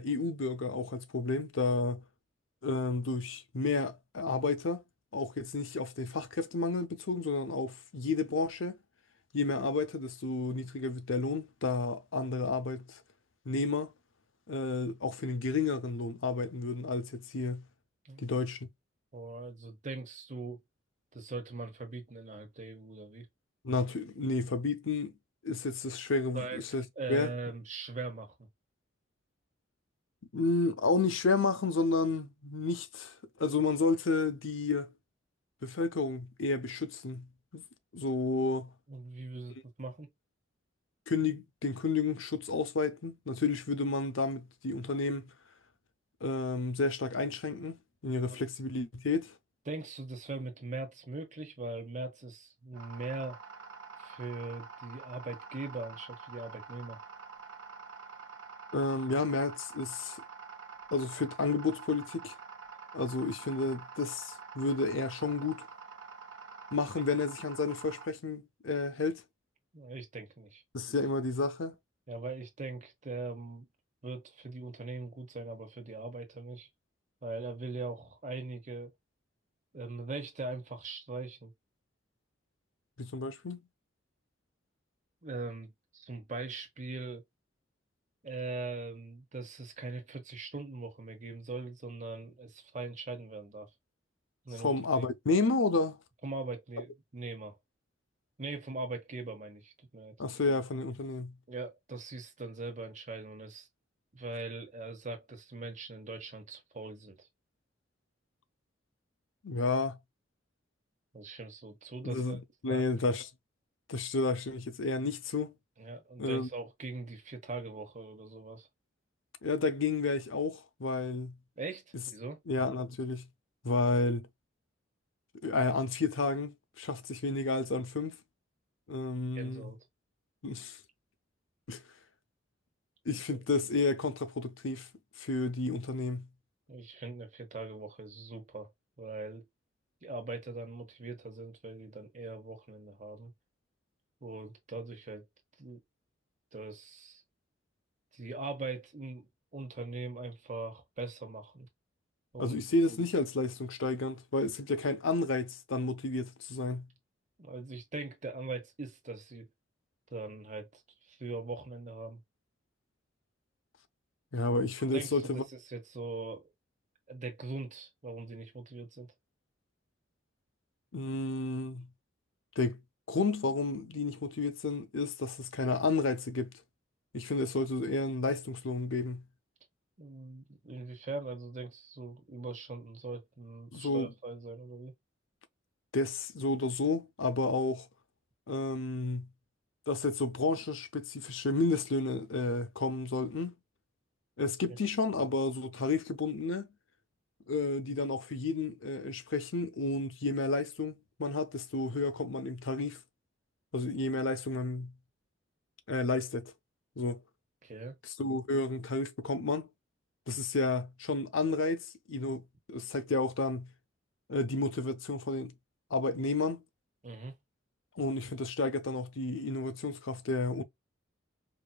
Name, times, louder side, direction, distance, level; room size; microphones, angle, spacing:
voice 1, 0.0-2.0 2.6-4.8 5.1-8.8 9.3-13.0 13.5-13.9 14.5-17.6 18.2-18.6 23.6-25.1 25.4-27.3 30.3-34.9 35.6-37.6 37.9-38.7 41.1-45.3 46.2-49.3 58.7-60.2 60.9-62.3 62.9-65.7 66.7-69.2 70.7-71.7 83.0-83.6 94.6-96.0 100.2-101.4 109.4-110.0 112.0-113.2 113.9-115.5 116.2-116.5 119.4-121.4 122.5-123.3 123.6-124.3 125.4-128.2 128.9-129.7 130.4-130.8 131.7-131.8 133.1-134.9 135.2-136.3 152.4-156.9 164.3-165.4 170.9-171.9 172.6-172.8 173.1-176.5 177.1-179.2 183.7-184.1 185.9-187.9 188.5-189.3 189.9-193.5 194.4-196.7 197.5-203.0 203.7-204.9 205.9-206.5 207.0-207.2 208.2-209.7 210.3-213.7 214.3-215.5 215.9-216.6 218.0-220.6, left 3 dB, 90° left, 0.7 m, -31 dB
voice 2, 19.1-20.6 21.1-23.3 26.3-26.6 27.0-28.5 38.9-40.1 48.3-48.4 49.7-53.4 54.0-57.0 69.7-70.6 72.1-73.7 74.0-76.7 77.2-78.9 79.7-81.5 85.2-87.2 88.2-93.7 94.4-95.0 96.2-97.6 98.4-100.2 101.5-103.7 104.1-107.3 111.1-112.4 112.7-112.9 115.8-118.7 121.6-122.4 129.3-129.8 133.1-133.4 136.7-138.7 139.0-139.5 140.0-143.3 144.2-145.2 145.6-145.8 146.5-147.2 148.1-151.7 152.3-152.6 157.4-159.5 160.1-162.2 164.9-166.5 167.1-169.1 180.0-184.9 207.6-208.0 217.0-217.4, right 3 dB, 40° right, 1.0 m, -41 dB
sound 1, 52.7-68.1, right 5 dB, 85° right, 1.0 m, -47 dB
4.9 x 2.8 x 2.2 m
head